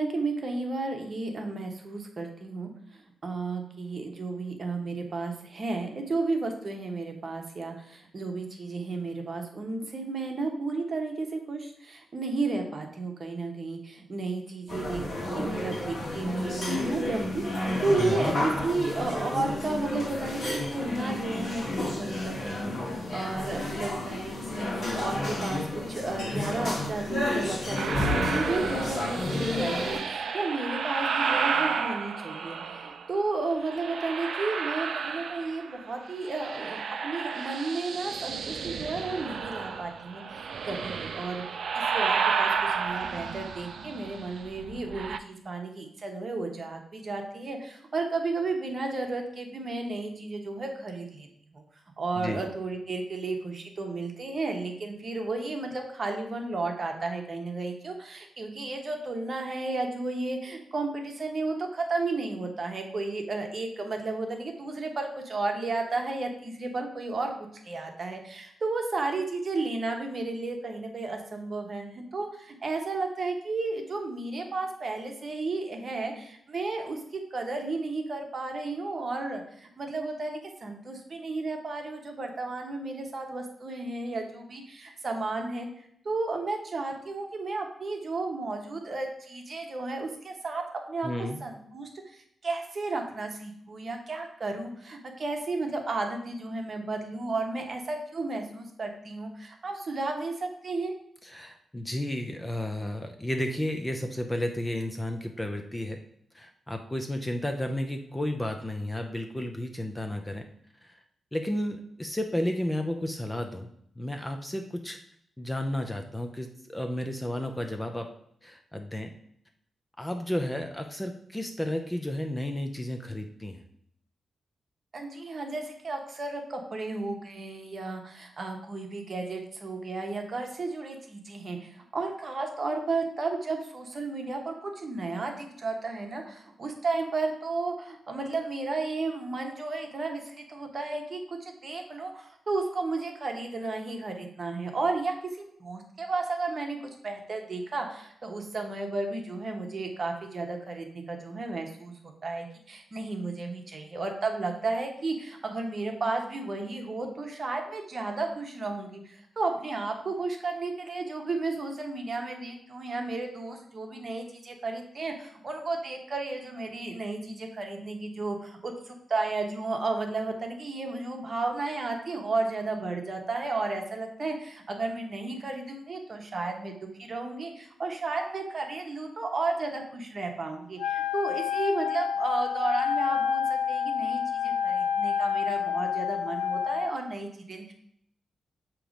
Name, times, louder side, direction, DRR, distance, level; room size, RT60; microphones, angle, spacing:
voice 1, 0.0-51.3 51.5-51.6 52.0-67.3 67.6-85.7 86.0-91.1 91.4-100.9 124.9-145.1 145.6-146.8 147.0-151.9 152.2-176.7 177.0-187.7, right 3 dB, 40° right, 3 dB, 1.0 m, -33 dB
sound 1, 14.7-30.0, left 1 dB, 40° left, 1.6 m, -31 dB
voice 2, 18.0-18.4 52.2-52.4 91.0-91.4 101.2-106.0 106.3-110.4 110.8-110.9 111.3-113.7 114.0-115.0 115.4-118.1 118.4-119.1 120.0-123.6, left 1 dB, 10° left, 5 dB, 0.5 m, -32 dB
sound 2, 27.8-33.1 33.6-35.8 36.1-45.2, right 6 dB, 65° right, 0.4 m, -32 dB
Wind instrument woodwind instrument, 180.8-187.0, left 8 dB, 90° left, 0.6 m, -28 dB
6.6 x 3.0 x 5.2 m, 0.71 s
wide cardioid pair, 125°, 0 cm